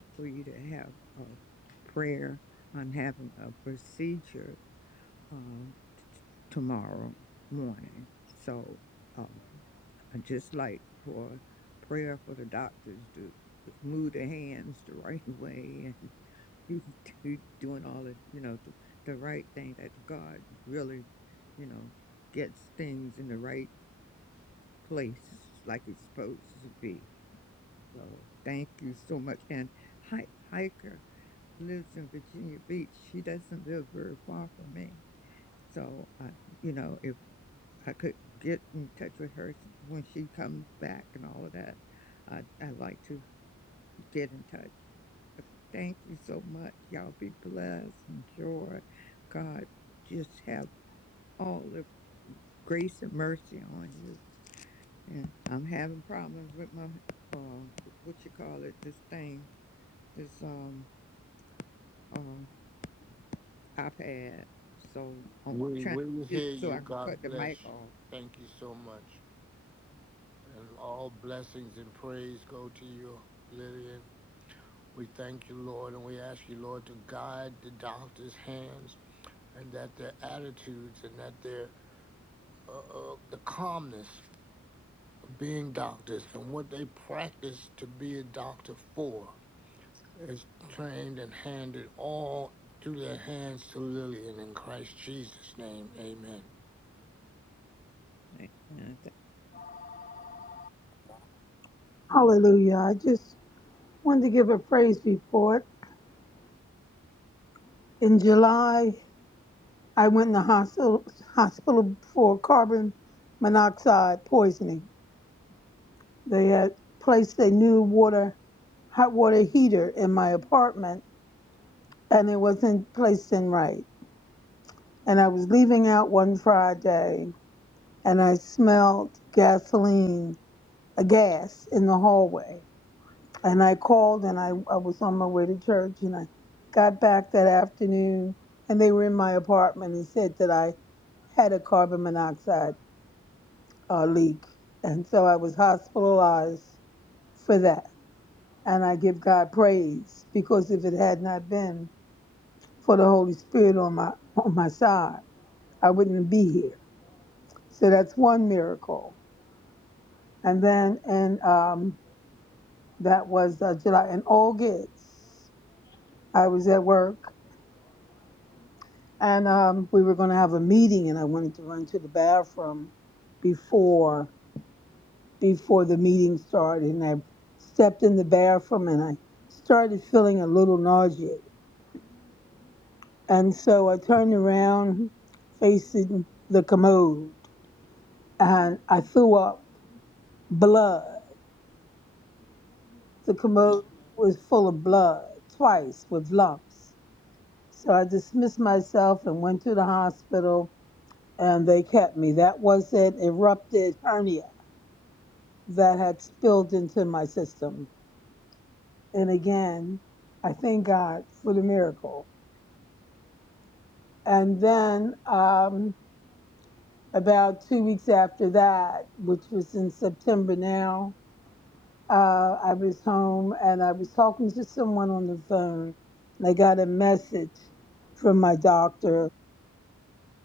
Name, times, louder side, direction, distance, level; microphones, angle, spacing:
voice 1, 0.0-1.4 1.7-4.6 4.9-5.7 6.5-7.2 7.5-8.1 8.4-8.8 9.1-9.6 10.1-11.4 11.9-13.3 13.8-16.1 16.4-21.1 21.6-21.9 22.3-23.7 24.9-27.1 27.9-35.4 35.7-36.4 36.6-37.2 37.8-38.2 38.4-43.3 44.1-44.7 45.4-45.5 45.7-49.7 50.0-51.0 51.4-51.9 52.2-57.0 57.3-57.7 58.0-59.5 60.1-60.9 62.1-62.5 63.7-64.4 64.8-66.0 66.3-67.9 98.3-99.1 99.5-100.7, left 2 dB, 35° left, 1.4 m, -40 dB
voice 2, 65.5-67.5 68.1-69.2 70.5-73.3 73.5-74.1 74.5-82.0 82.7-84.3 85.2-89.4 90.2-92.5 92.8-96.5, equal, 5° right, 7.1 m, -41 dB
voice 3, 102.1-103.2 104.0-105.6 108.0-109.0 110.0-112.9 113.4-114.8 116.3-116.7 117.0-118.3 118.9-121.0 122.1-123.8 125.1-127.3 128.0-130.3 131.0-132.6 133.4-136.3 136.7-138.3 138.7-140.7 141.4-142.7 143.9-144.4 144.8-146.6 147.5-147.8 148.7-150.0 150.3-151.9 152.9-155.2 155.8-156.7 157.8-159.1 160.4-161.9 163.0-164.9 166.3-167.2 169.2-172.9 173.4-174.3 175.4-177.2 177.6-179.2 179.5-181.4 183.3-185.1 185.6-186.2 186.5-187.3 188.4-189.6 190.5-191.2 193.3-193.8 194.2-195.3 195.6-196.6 197.8-200.7 201.4-204.5 205.7-207.9 209.1-210.0 210.4-212.2 214.3-215.9 217.1-221.1 222.1-225.9 226.4-227.7 228.2-229.3, left 2 dB, 15° left, 0.8 m, -22 dB
head